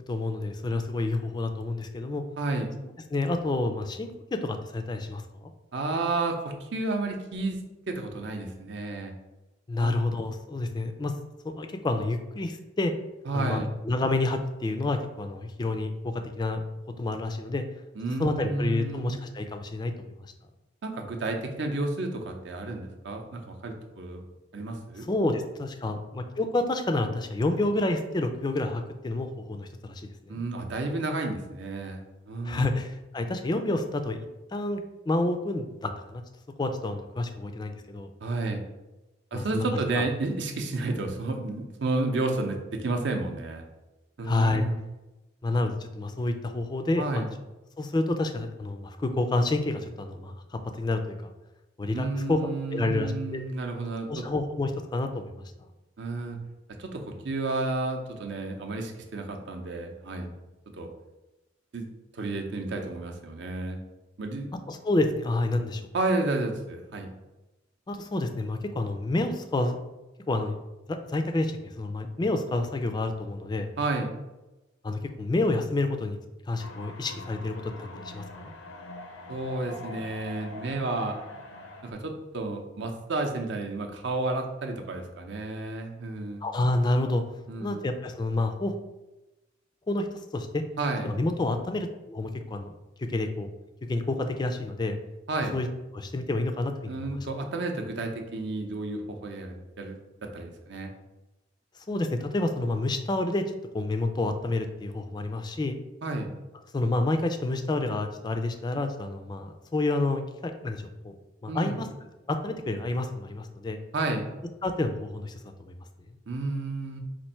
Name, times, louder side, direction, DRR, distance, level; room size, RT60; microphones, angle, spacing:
voice 1, 0.1-2.2 3.1-5.2 9.7-11.1 11.4-12.9 13.3-16.6 17.0-17.6 18.2-20.2 25.1-30.4 32.5-36.2 36.6-38.1 39.3-39.7 39.9-40.0 44.2-44.6 45.4-47.2 47.8-51.3 51.8-53.4 54.1-55.5 64.7-65.8 67.9-69.8 70.3-70.6 70.9-73.7 74.8-76.2 76.5-78.5 86.4-87.2 87.6-88.7 89.9-90.1 90.3-90.6 91.0-92.7 93.0-93.5 93.9-95.0 95.5-95.7 95.9-97.0 101.9-105.8 106.7-111.1 111.4-111.9 112.3-113.8 114.6-115.3 115.6-115.7, left 2 dB, 20° left, 7 dB, 0.3 m, -29 dB
voice 2, 2.4-2.7 5.7-7.6 7.9-9.1 9.8-10.0 13.3-13.7 18.0-19.2 20.8-24.2 24.5-25.1 30.3-32.0 32.3-32.7 38.2-38.6 39.3-43.6 44.2-44.8 47.0-47.3 51.9-54.2 56.0-56.4 56.8-60.3 60.8-60.9 61.7-61.9 62.1-63.8 64.2-64.5 65.9-67.1 73.8-74.1 79.3-81.2 81.8-86.4 87.5-87.8 90.8-91.1 95.3-95.6 96.9-100.0 100.2-100.9 106.0-106.3 111.5-111.8 113.9-114.3 116.3-117.0, right 2 dB, 65° right, 3 dB, 0.6 m, -31 dB
sound 1, 76.6-81.9, left 2 dB, 85° left, 0.6 m, -43 dB
4.4 x 2.5 x 4.2 m, 1.0 s
head